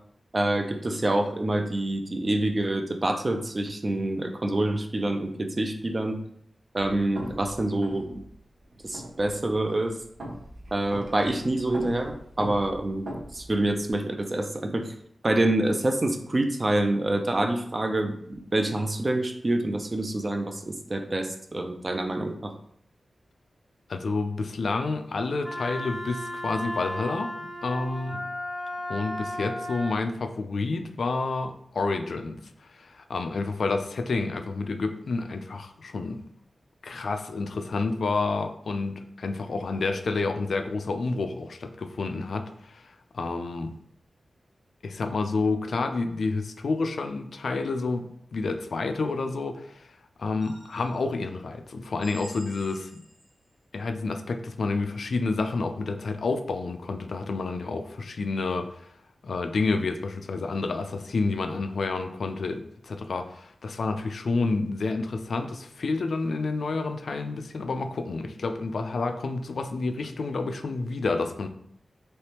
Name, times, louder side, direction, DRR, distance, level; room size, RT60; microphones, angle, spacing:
voice 1, 0.3-6.2 6.7-8.2 8.8-10.0 10.7-14.9 15.2-22.5, right 1 dB, 35° right, 5 dB, 0.4 m, -27 dB
sound 1, 6.8-13.9, right 1 dB, 85° right, 0.7 m, -41 dB
voice 2, 23.9-27.3 27.6-28.2 28.9-36.2 36.8-43.7 44.8-49.9 50.2-52.9 53.7-58.9 59.2-71.5, left 3 dB, 75° left, 7 dB, 0.3 m, -29 dB
Wind instrument woodwind instrument, 25.4-30.0, left 1 dB, 5° left, 0.7 m, -35 dB
sound 2, 50.4-51.2 52.0-53.5, right 1 dB, 70° right, 1.5 m, -49 dB
3.3 x 3.0 x 2.9 m, 0.66 s
wide cardioid pair, 105°, 0 cm